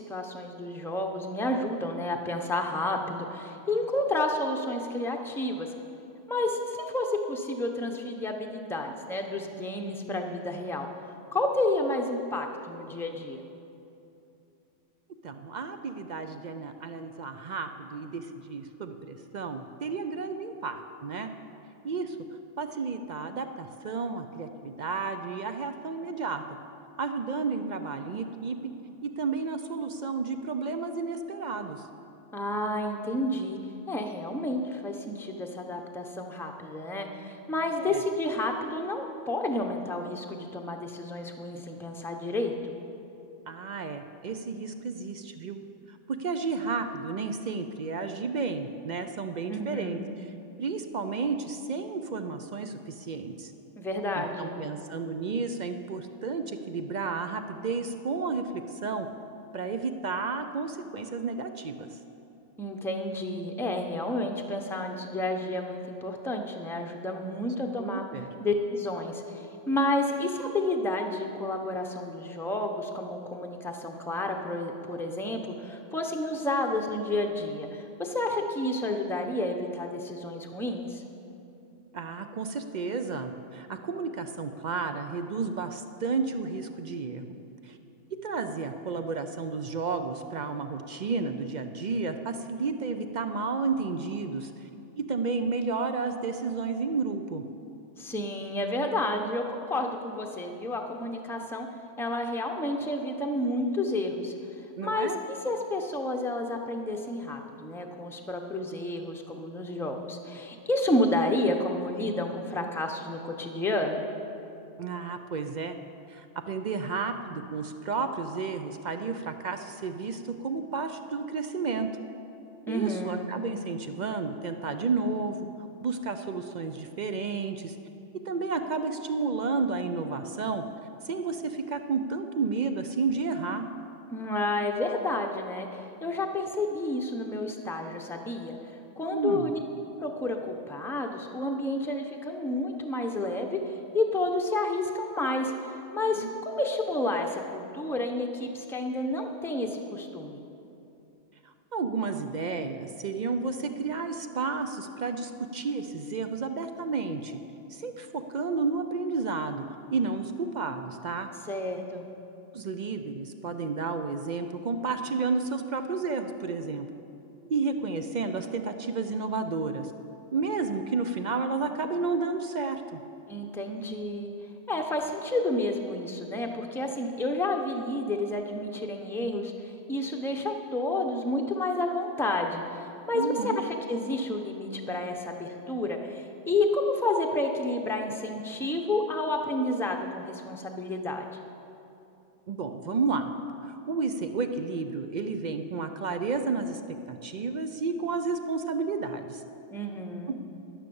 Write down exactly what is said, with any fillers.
situações dos jogos me ajudam, né, a pensar rápido e encontrar soluções criativas. Mas se fosse possível transferir habilidades, né, dos games para a vida real, qual teria mais impacto no dia a dia? Então, a habilidade de ana- analisar rápido e decidir sob pressão teria grande impacto, né? Isso facilita a adaptação, a criatividade e a reação imediata, ajudando em trabalho em equipe e também na solução de problemas inesperados. Ah, entendi. É, realmente faz sentido essa adaptação rápida, né? Mas decidir rápido não pode aumentar o risco de tomar decisões ruins sem pensar direito? Ah, é, esse risco existe, viu? Porque agir rápido nem sempre é agir bem, né? São bem Uhum, diferentes, principalmente sem informações suficientes. verdade. Então, pensando nisso, é importante equilibrar a rapidez com a reflexão para evitar consequências negativas. Entendi. É, realmente pensar antes de agir é muito importante, né? Ajuda muito a tomar Super. decisões. Mas e se a habilidade de colaboração dos jogos, como comunicação clara, por, por exemplo, fossem usadas no dia a dia? Você acha que isso ajudaria a evitar decisões ruins? Ah, com certeza. A comunicação clara reduz bastante o risco de erro. E trazer a colaboração dos jogos para uma rotina do dia a dia facilita evitar mal-entendidos e também melhora as decisões em grupo. Sim, é verdade, eu concordo com você, viu? A comunicação, ela realmente evita muitos erros. Não Mas é? e se as pessoas elas aprendessem rápido, né, com os próprios erros, como nos jogos? Isso mudaria como lidam com fracassos no cotidiano? Ah, pois é. Aprender rápido com os próprios erros faria o fracasso ser visto como parte do crescimento. Isso Uhum. acaba incentivando tentar de novo, buscar soluções diferentes e também acaba estimulando a inovação sem você ficar com tanto medo assim de errar. Ah, é verdade, né? Eu já percebi isso no meu estágio, sabia? Quando Hum, ninguém procura culpados, o ambiente ele fica muito mais leve e todos se arriscam mais. Mas como estimular essa cultura em equipes que ainda não têm esse costume? Algumas ideias seriam você criar espaços para discutir esses erros abertamente, sempre focando no aprendizado e não nos culpados, tá? Certo. Os líderes podem dar o exemplo compartilhando seus próprios erros, por exemplo, e reconhecendo as tentativas inovadoras, mesmo que no final elas acabem não dando certo. Entendi. É, faz sentido mesmo isso, né? Porque assim, eu já vi líderes admitirem erros e isso deixa todos muito mais à vontade. Mas você acha que existe um limite para essa abertura? E como fazer para equilibrar incentivo ao aprendizado com responsabilidade? Bom, vamos lá. O eque- o equilíbrio, ele vem com a clareza nas expectativas e com as responsabilidades. Uhum.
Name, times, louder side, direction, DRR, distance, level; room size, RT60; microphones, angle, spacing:
voice 1, 0.0-5.7 6.3-10.9 11.3-13.4 32.3-33.6 33.9-42.5 49.5-50.0 53.8-54.5 62.6-68.0 68.4-81.0 98.0-101.7 102.0-104.3 104.8-114.0 122.7-123.3 134.1-138.6 139.0-139.6 140.0-150.4 161.5-162.1 173.3-174.3 174.7-191.3 199.7-200.3, left 1 dB, ahead, 2 dB, 0.7 m, -30 dB
voice 2, 15.2-21.3 21.8-22.2 22.6-26.6 27.0-28.6 29.0-31.8 37.8-38.0 43.5-45.6 46.1-50.0 50.6-53.5 54.2-59.1 59.5-61.9 67.8-68.3 81.9-87.4 87.6-87.8 88.2-94.5 94.9-97.4 104.8-105.2 114.8-115.7 116.1-121.9 122.7-125.5 125.8-127.8 128.3-130.6 131.1-133.7 139.1-139.5 146.2-146.3 151.7-157.4 157.7-159.6 159.9-161.3 162.5-166.9 167.5-169.9 170.3-173.0 183.1-183.6 192.5-193.3 193.6-196.8 197.1-199.4, right 4 dB, 50° right, 8 dB, 0.5 m, -31 dB
10.5 x 10.0 x 6.9 m, 2.8 s
omnidirectional pair, 1.3 m